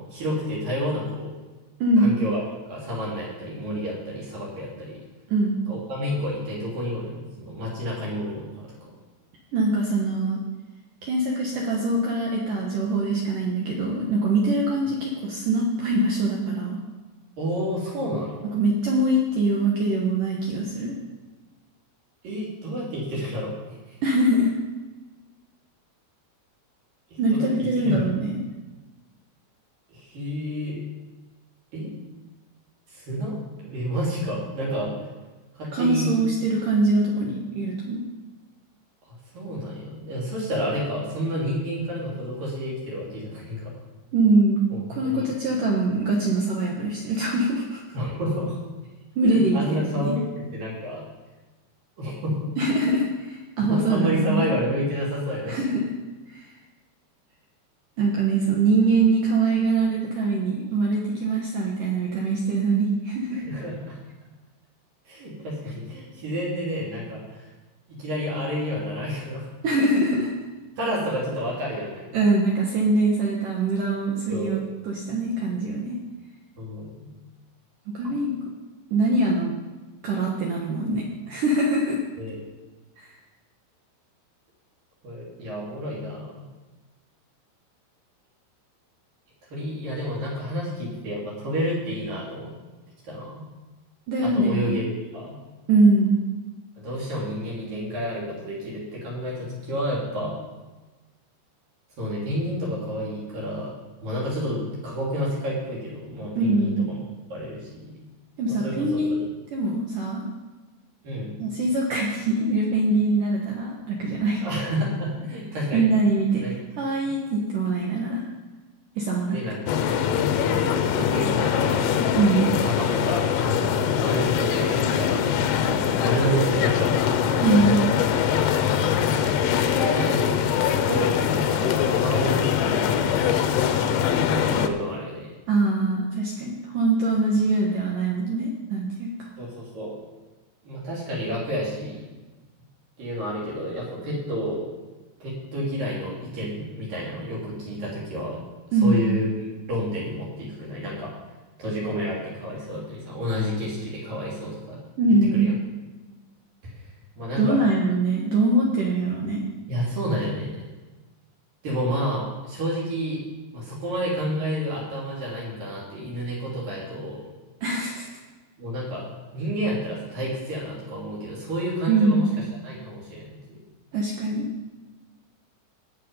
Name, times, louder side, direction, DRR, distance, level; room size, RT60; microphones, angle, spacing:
voice 1, 0.1-1.3 2.0-2.4 2.7-5.0 5.7-8.5 8.8-8.9 17.4-18.5 22.2-23.5 27.3-27.5 27.8-28.0 29.9-30.8 31.7-31.9 32.9-34.9 35.5-36.2 39.3-43.7 44.7-44.8 45.1-45.3 47.9-48.6 49.2-51.1 52.0-52.6 53.7-55.6 63.3-64.0 65.1-67.5 67.9-69.5 70.8-72.1 74.3-74.6 76.6-77.1 78.0-78.1 82.2-82.4 85.0-86.3 89.5-92.5 93.0-93.4 94.2-95.4 96.8-100.3 102.0-103.7 104.0-107.0 107.3-107.9 108.5-109.0 111.0-111.4 114.4-115.9 116.4-116.5 119.3-119.8 120.3-121.8 122.6-125.2 126.0-127.1 128.8-129.5 129.8-130.4 130.8-133.5 134.2-135.3 139.4-139.9 140.6-142.1 143.0-144.6 145.2-148.4 148.8-151.1 151.6-154.8 155.3-155.5 157.2-157.5 159.7-160.6 161.6-163.2 163.5-167.2 168.6-169.0 169.3-172.3 172.6-173.4, equal, 45° right, -5 dB, 4.3 m, -30 dB
voice 2, 1.8-2.1 5.3-5.6 9.5-10.4 11.0-16.8 18.4-21.0 24.0-24.5 27.2-28.4 35.7-38.0 44.1-44.6 44.9-47.8 49.2-50.2 52.6-54.5 55.5-55.9 56.3-56.5 58.0-63.4 69.6-70.3 72.1-74.6 74.8-76.0 77.9-78.3 78.9-79.6 80.0-82.0 83.0-83.1 94.1-94.7 95.7-96.2 106.4-106.9 108.4-109.2 109.5-110.3 111.4-114.4 115.7-116.4 116.8-118.2 119.0-119.4 122.2-122.5 127.4-127.9 135.5-139.3 148.7-149.0 155.0-155.6 157.4-159.4 167.6-168.2 171.9-172.3 173.9-174.5, right 2 dB, 80° right, -2 dB, 1.9 m, -23 dB
sound 1, 119.7-134.7, left 8 dB, 85° left, 3.3 m, -23 dB
18.0 x 6.6 x 5.4 m, 1.2 s
omnidirectional pair, 6.0 m